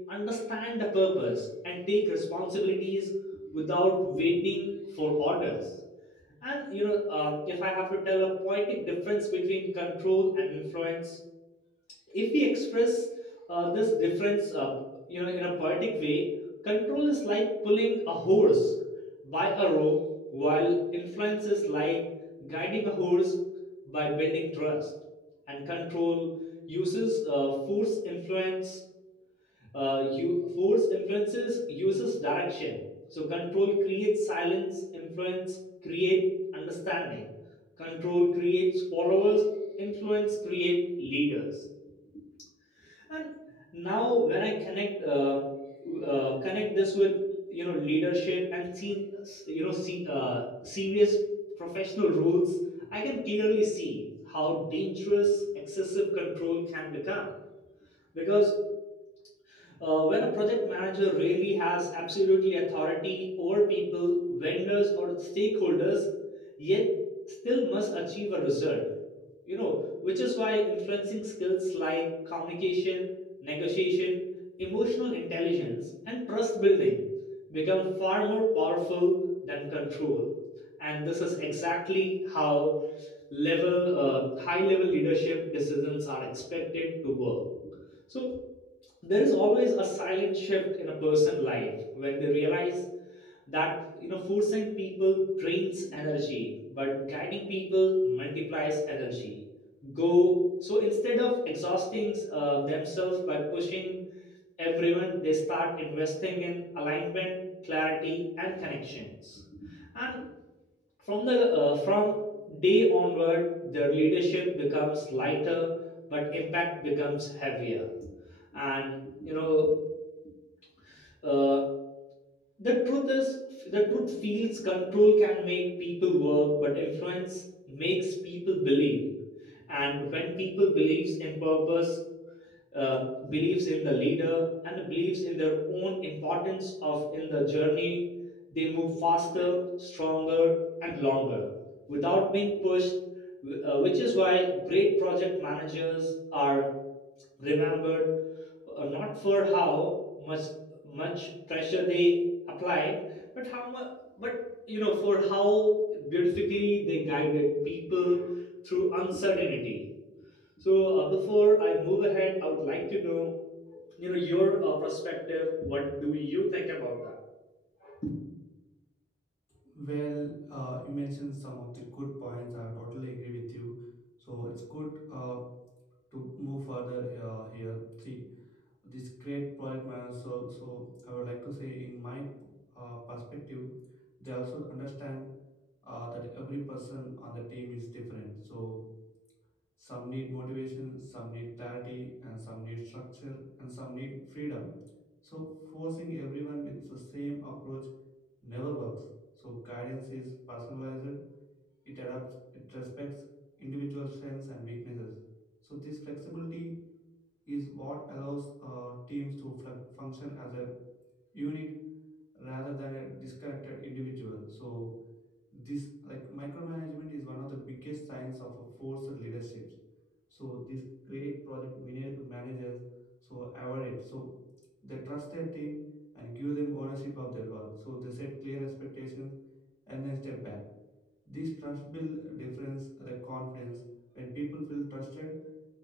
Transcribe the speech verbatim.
understand the purpose and take responsibilities without waiting for orders. And you know, um, if I have to tell a poetic difference between control and influence, if we express uh, this difference, uh, you know, in a poetic way, control is like pulling a horse by a rope, while influence is like guiding a horse by building trust. And control uses uh, force influence uh, you force influences uses direction. So control creates silence, influence create understanding. Control creates followers, influence create leaders. And now when I connect uh, uh, connect this with, you know, leadership and see, you know see uh, serious professional roles, I can clearly see how dangerous excessive control can become. Because uh, when a project manager really has absolutely authority over people, vendors, or stakeholders, yet still must achieve a result, you know, which is why influencing skills like communication, negotiation, emotional intelligence, and trust building become far more powerful than control. And this is exactly how level uh, high level leadership decisions are expected to work. So there is always a silent shift in a person's life when they realize that, you know, forcing people drains energy, but guiding people multiplies energy. Go so instead of exhausting uh, themselves by pushing everyone, they start investing in alignment, clarity, and connections. And from the uh, from day onward, their leadership becomes lighter, but impact becomes heavier. And you know, uh, the truth is, the truth feels control can make people work, but influence makes people believe. And when people believes in purpose, uh, believes in the leader, and believes in their own importance of in the journey, they move faster, stronger, and longer without being pushed. Uh, which is why great project managers are remembered uh, not for how much much pressure they applied, but how much, but you know, for how beautifully they guided people through uncertainty. So uh, before I move ahead, I would like to know, you know, your uh, perspective. What do you think about that? Well, uh, you mentioned some of the good points. I totally agree with you. So it's good uh, to move further uh, here. See, this great project manager. So, so I would like to say, in my uh, perspective, they also understand uh, that every person on the team is different. So some need motivation, some need clarity, and some need structure, and some need freedom. So forcing everyone with the same approach never works. So guidance is personalized, it adapts, it respects individual strengths and weaknesses. So this flexibility is what allows uh, teams to flex- function as a unit rather than a disconnected individual. So this, like, micromanagement is one of the biggest signs of a forced leaderships. So these great project mana- managers so avoid it. So they trust their team and give them ownership of their work. So they set clear expectations and then step back. This trust build difference like confidence. When people feel trusted,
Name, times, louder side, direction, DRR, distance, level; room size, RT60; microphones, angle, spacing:
voice 1, 0.1-3.1 3.5-5.7 6.4-11.2 12.1-13.0 13.5-14.7 15.1-16.3 16.6-18.7 19.2-20.0 20.3-22.1 22.4-23.3 23.9-24.9 25.5-26.3 26.7-28.8 29.7-32.8 33.1-35.6 35.8-36.2 36.5-37.3 37.8-39.5 39.8-41.6 43.1-43.3 43.7-45.4 45.8-47.2 47.5-51.2 51.6-52.6 52.9-57.3 58.1-58.5 59.6-66.0 66.6-66.9 67.4-68.8 69.5-73.1 73.4-74.3 74.6-75.8 76.1-77.0 77.5-80.3 80.8-87.4 88.1-88.3 89.0-92.8 93.5-99.4 99.8-104.0 104.6-109.4 109.9-110.2 111.1-112.2 112.5-115.7 116.1-117.8 118.5-118.9 119.2-119.7 120.9-121.6 122.6-127.4 127.7-129.1 129.7-132.0 132.7-138.0 138.5-141.5 141.9-142.9 143.4-146.7 147.4-148.1 148.7-149.9 150.2-150.5 150.8-152.2 152.6-153.0 153.4-153.9 154.2-154.4 154.7-158.3 158.6-159.9 160.6-163.3 163.7-167.1 167.8-167.9, equal, 40° left, -8 dB, 0.6 m, -28 dB
voice 2, 169.6-173.7 174.2-175.4 176.1-178.2 178.8-182.3 182.7-183.7 184.2-185.3 185.8-188.8 189.8-194.7 195.2-197.9 198.4-199.0 199.4-201.2 201.8-202.3 202.7-203.2 203.6-205.2 205.6-206.7 207.5-210.7 211.3-211.8 212.3-214.9 215.5-219.6 220.3-222.8 223.3-224.3 224.8-225.8 226.1-229.3 229.9-230.6 231.2-233.8 234.1-235.4, right 1 dB, 15° left, -7 dB, 1.1 m, -40 dB
2.4 x 2.1 x 2.6 m, 1.0 s
head